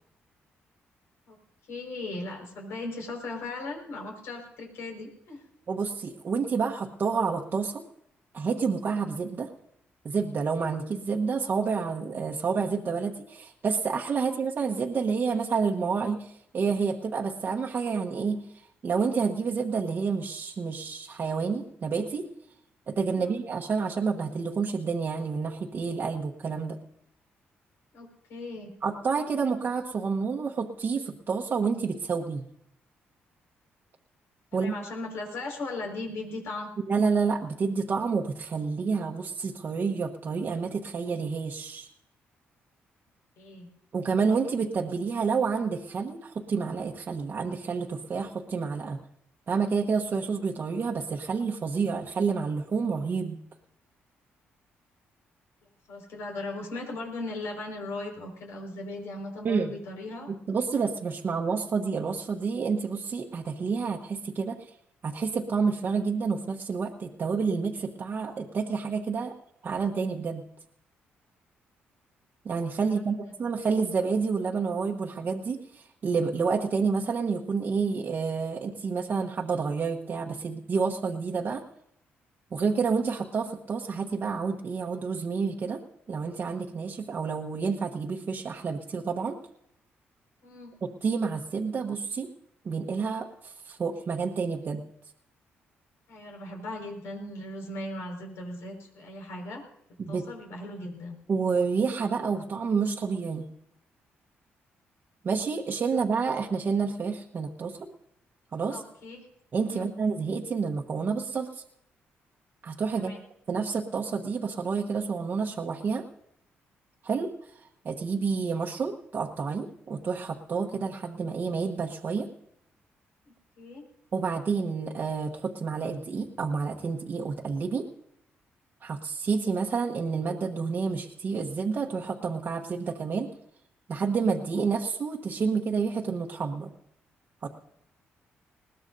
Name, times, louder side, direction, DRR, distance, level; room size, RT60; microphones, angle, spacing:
voice 1, 1.7-5.4 23.1-23.3 27.9-28.7 34.5-36.7 43.4-43.7 55.9-60.3 72.9-73.0 90.4-90.7 96.1-99.6 100.1-101.1 108.7-109.3 109.7-109.9 112.9-113.2 123.6-123.8, left 2 dB, 85° left, 1 dB, 5.1 m, -38 dB
voice 2, 5.7-7.8 8.3-9.5 10.0-22.3 22.9-26.8 28.8-32.4 34.5-34.7 36.9-41.9 43.9-49.0 49.5-53.4 59.4-59.7 60.3-64.7 65.0-69.3 69.6-70.4 72.4-81.6 82.5-85.8 86.1-89.4 90.8-92.3 92.6-94.8 100.0-100.2 101.3-103.4 105.2-107.9 108.5-108.8 109.5-111.6 112.6-113.1 113.5-116.0 117.0-117.3 117.8-122.3 124.1-127.9 128.8-133.3 133.9-136.7 137.4-137.5, right 5 dB, 45° right, 0 dB, 1.1 m, -29 dB
21.0 x 18.0 x 2.7 m, 0.77 s
cardioid pair, 95°, 4 cm